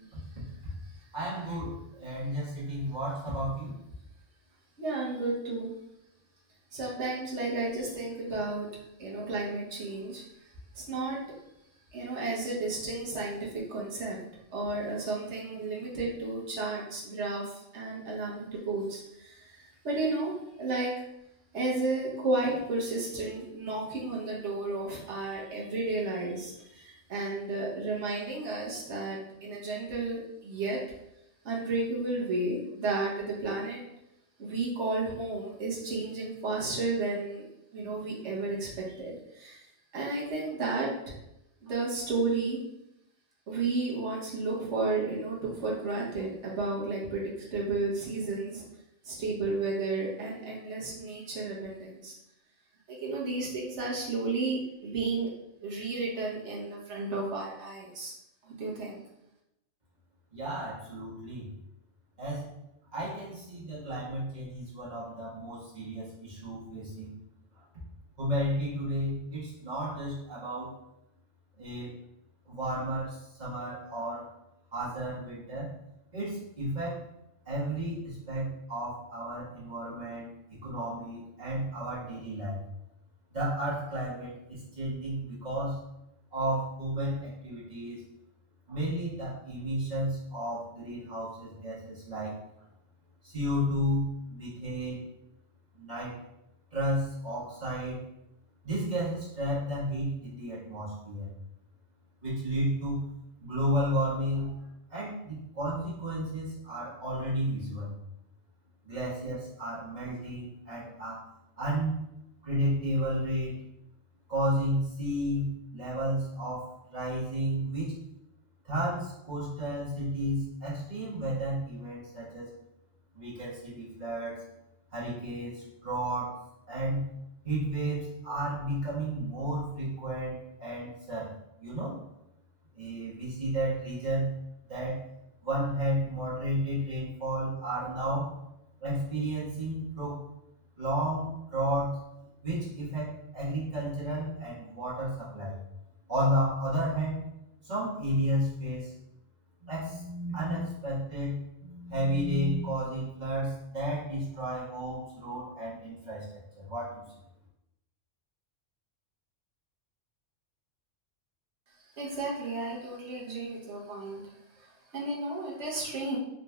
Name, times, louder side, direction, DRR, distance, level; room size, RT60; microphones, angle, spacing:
voice 1, 1.1-3.7 60.3-61.5 62.2-62.5 62.9-67.1 68.2-70.8 71.6-71.9 72.5-74.3 74.7-75.7 76.1-77.0 77.4-82.6 83.3-85.8 86.3-88.0 88.7-92.4 93.2-95.1 95.7-96.2 96.7-98.0 98.6-101.3 102.2-103.0 103.4-104.6 104.9-107.9 108.8-111.2 111.6-111.9 112.4-113.5 114.3-117.9 118.6-122.5 123.1-124.4 124.9-126.3 126.7-127.0 127.4-131.3 131.6-132.0 132.7-134.3 134.7-135.0 135.4-138.3 138.8-140.2 140.8-142.0 142.4-145.6 146.1-147.2 147.6-148.9 149.6-157.0, equal, 35° right, -10 dB, 1.5 m, -32 dB
voice 2, 4.8-5.7 6.7-8.7 9.0-10.2 10.7-11.2 11.9-14.2 14.5-20.9 21.5-30.8 31.4-33.8 34.4-37.5 37.7-39.7 39.9-41.2 41.6-42.6 43.5-48.6 49.0-52.1 52.9-55.3 55.6-58.1 58.4-59.0 162.0-164.2 164.6-166.2, right 3 dB, 65° right, -3 dB, 1.2 m, -32 dB
3.9 x 3.0 x 2.3 m, 0.85 s
omnidirectional pair, 1.3 m